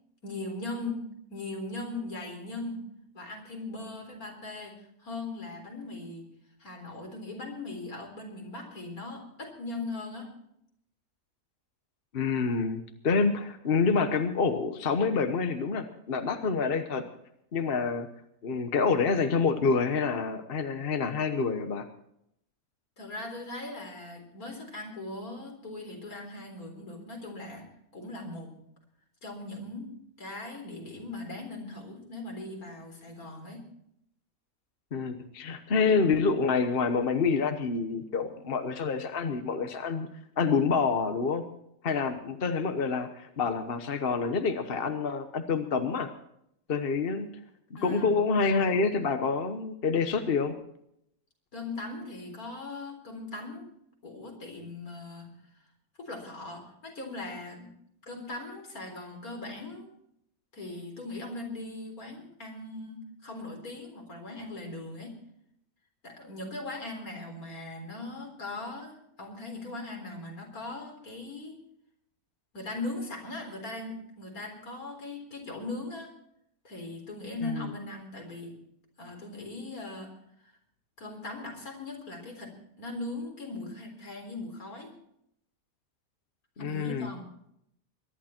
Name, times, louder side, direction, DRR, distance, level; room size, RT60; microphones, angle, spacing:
voice 1, 0.2-2.8 3.1-6.3 6.6-10.3 23.0-27.7 27.9-28.5 29.2-33.6 47.8-48.2 51.5-53.7 54.0-55.3 56.0-57.7 58.1-59.9 60.5-65.2 66.0-71.6 72.5-76.1 76.6-78.6 79.0-80.1 81.0-84.9 86.6-87.2, left 2 dB, 80° left, 2 dB, 4.4 m, -39 dB
voice 2, 12.1-17.1 17.5-18.1 18.4-21.8 34.9-40.1 40.4-41.4 41.8-46.1 46.7-47.3 47.7-50.6 77.4-77.7 86.6-87.2, left 4 dB, 45° left, 8 dB, 1.2 m, -27 dB
22.5 x 11.5 x 4.4 m, 0.75 s
omnidirectional pair, 1.5 m